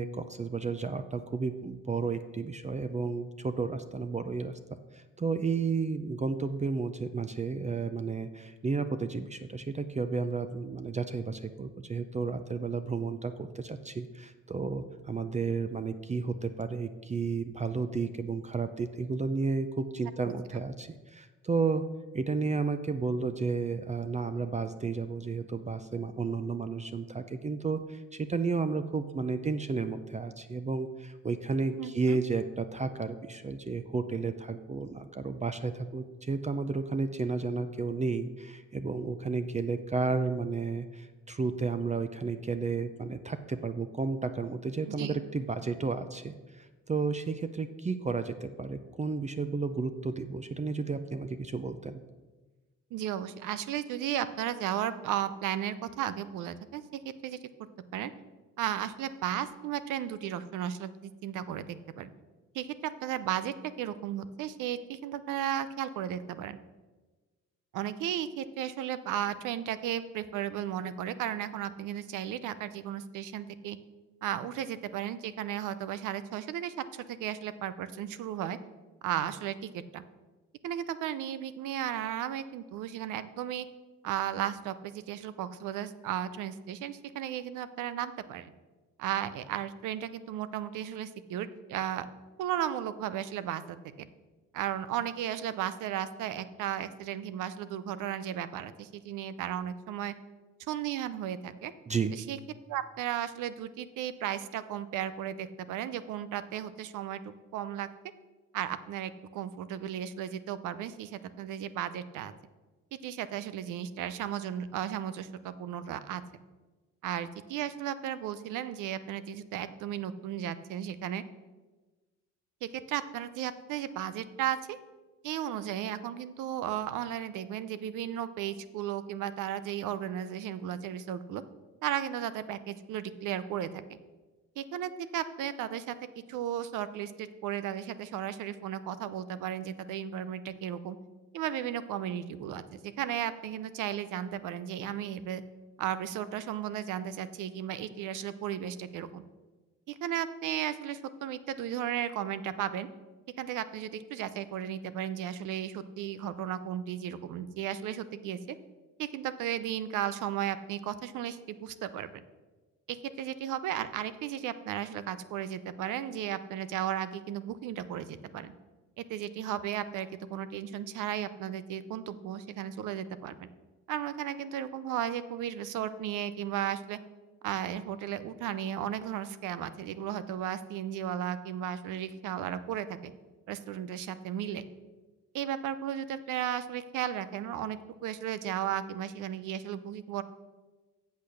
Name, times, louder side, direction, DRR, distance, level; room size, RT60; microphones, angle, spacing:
voice 1, 0.0-4.6 4.9-21.8 22.1-52.0 101.9-102.1, right 4 dB, 25° right, 10 dB, 0.5 m, -32 dB
voice 2, 31.8-32.2 44.9-45.2 52.9-57.4 57.9-58.1 58.6-61.6 62.0-62.1 62.5-66.6 67.7-73.8 74.2-78.6 79.0-80.0 80.6-83.7 84.0-88.5 89.0-92.1 92.4-94.1 94.5-100.1 100.7-101.7 102.1-102.4 102.7-107.2 107.5-107.9 108.5-112.3 112.9-116.2 117.0-121.2 122.6-124.8 125.2-131.4 131.8-133.8 134.6-135.9 136.3-141.0 141.3-145.4 145.8-149.2 149.9-152.9 153.4-158.6 159.0-162.2 162.9-168.5 169.0-173.5 173.9-177.0 177.4-183.1 183.5-184.7 185.3-190.2, right 10 dB, 85° right, 14 dB, 0.6 m, -35 dB
8.1 x 6.7 x 6.4 m, 1.2 s
cardioid pair, 90°, 30 cm